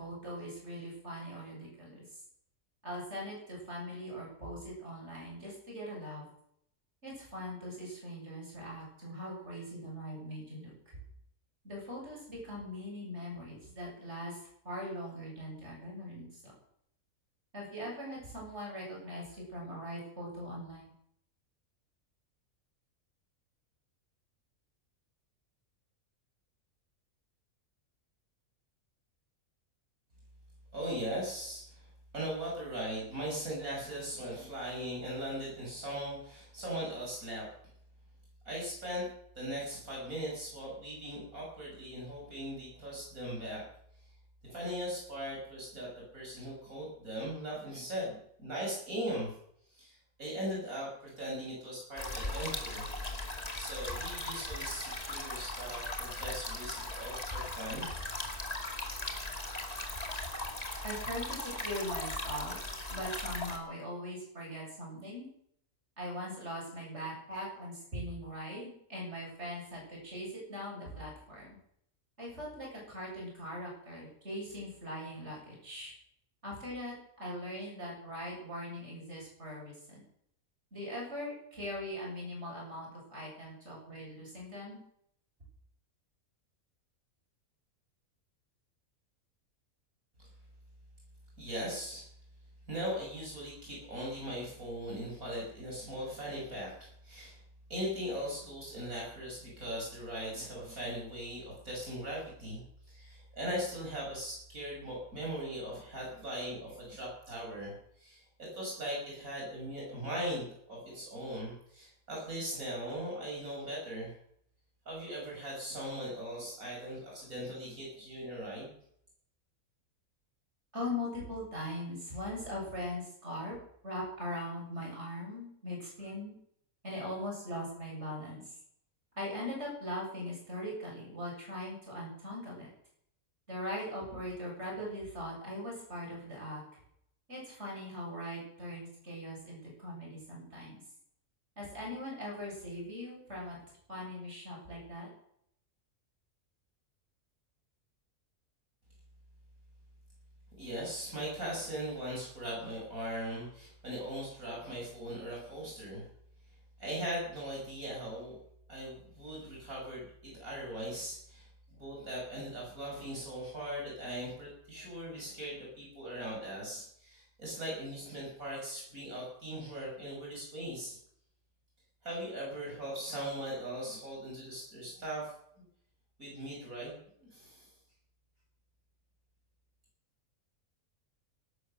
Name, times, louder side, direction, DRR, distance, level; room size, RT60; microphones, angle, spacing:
voice 1, 0.0-2.0 2.8-6.3 7.0-10.7 11.6-14.4 14.6-16.5 17.5-20.9 60.8-62.6 62.9-65.3 66.0-71.6 72.2-75.9 76.4-80.0 80.7-84.8 120.7-123.6 123.8-126.3 126.8-128.4 129.2-132.7 133.5-136.6 137.3-140.8 141.6-143.6 143.9-145.1, left 1 dB, 50° right, -2 dB, 8.4 m, -41 dB
voice 2, 30.7-31.8 32.1-37.5 38.5-39.1 39.4-43.6 44.4-49.4 49.7-52.9 53.5-57.9 91.4-92.0 92.7-97.4 97.7-114.1 114.9-118.7 150.6-156.1 156.8-158.4 158.7-171.0 172.0-175.3 176.2-177.7, equal, 70° right, -4 dB, 7.0 m, -39 dB
sound 1, 52.0-63.6, left 2 dB, 25° left, 2.6 m, -38 dB
18.5 x 11.5 x 6.6 m, 0.68 s
omnidirectional pair, 1.5 m